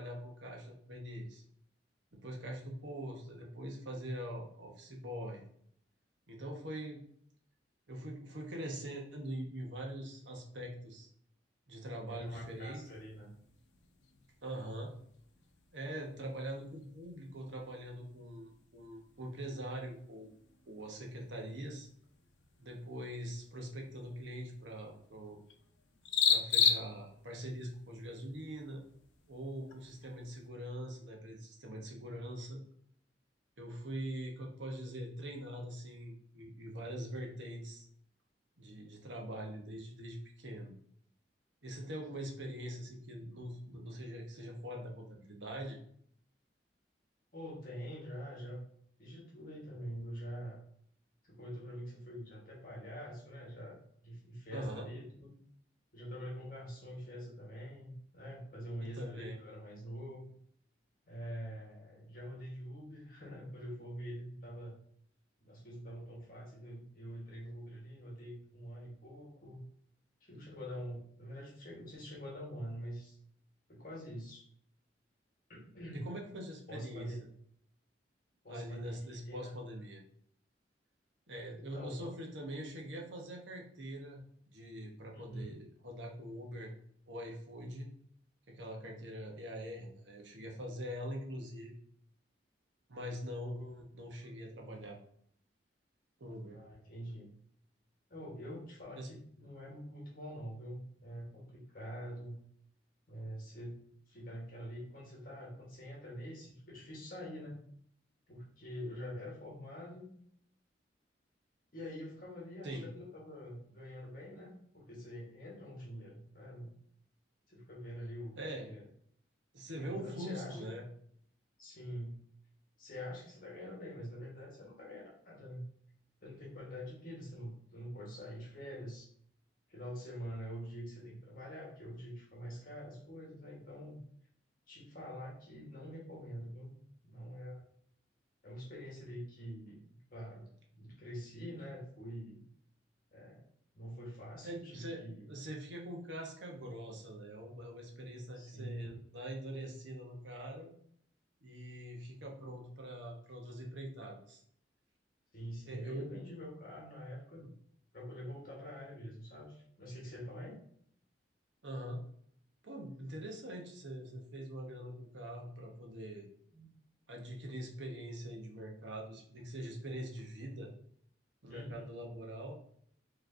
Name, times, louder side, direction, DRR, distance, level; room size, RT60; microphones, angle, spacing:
voice 1, 0.0-1.4 2.1-5.4 6.3-7.0 7.9-11.1 11.7-12.8 14.4-14.9 15.7-20.3 20.6-21.9 22.6-25.4 26.3-28.8 29.3-32.6 33.6-37.9 38.6-40.7 41.6-45.8 54.5-54.9 58.9-59.4 75.9-77.1 78.5-80.0 81.3-84.2 84.5-86.7 87.1-87.9 88.5-91.7 92.9-95.0 96.2-96.6 99.0-99.1 112.6-112.8 118.4-118.7 119.5-120.8 144.4-150.7 151.4-154.4 155.6-156.2 157.4-157.5 161.6-162.0 162.6-166.3 167.1-170.7 171.4-172.6, equal, 80° right, 0 dB, 1.0 m, -43 dB
voice 2, 12.1-13.3 47.3-48.6 49.0-50.6 51.2-55.4 55.9-60.3 61.1-64.7 65.4-69.6 70.2-73.2 73.7-74.4 75.5-76.0 76.7-77.2 78.4-79.0 79.2-79.5 81.7-82.1 85.1-85.5 96.5-97.3 98.1-102.4 103.1-107.6 108.3-110.1 111.7-116.7 117.5-118.9 119.8-120.7 121.6-122.2 122.8-125.7 126.2-129.1 129.7-134.0 134.7-136.7 137.0-137.5 138.4-139.8 140.1-142.4 143.1-143.4 143.7-145.4 148.4-148.9 155.3-157.4 157.9-160.6 166.5-166.8 171.5-171.8, equal, 50° left, -3 dB, 1.3 m, -45 dB
sound 1, 12.2-30.5, left 7 dB, 85° left, 0.6 m, -39 dB
4.8 x 3.1 x 2.6 m, 0.64 s
head